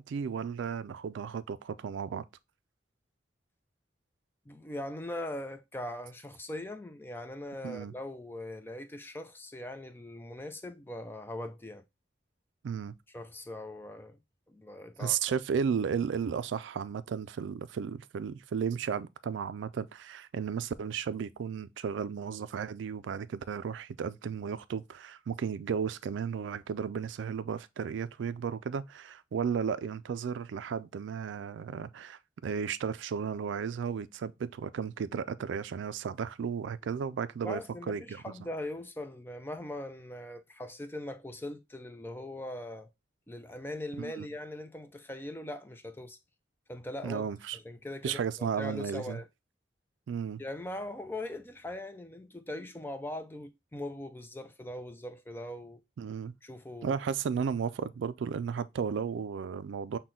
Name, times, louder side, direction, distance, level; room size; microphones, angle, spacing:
voice 1, 0.0-2.2 7.6-7.9 12.6-12.9 15.0-37.6 37.9-38.2 44.0-44.3 47.0-47.6 48.0-49.2 50.1-50.4 56.0-56.3 56.8-60.0, right 7 dB, 80° right, 0.3 m, -34 dB
voice 2, 4.5-11.8 13.1-14.2 14.5-15.2 37.4-42.9 43.3-46.2 46.7-49.3 50.4-55.8 56.4-57.0, left 1 dB, 10° left, 0.4 m, -41 dB
5.9 x 2.2 x 3.7 m
head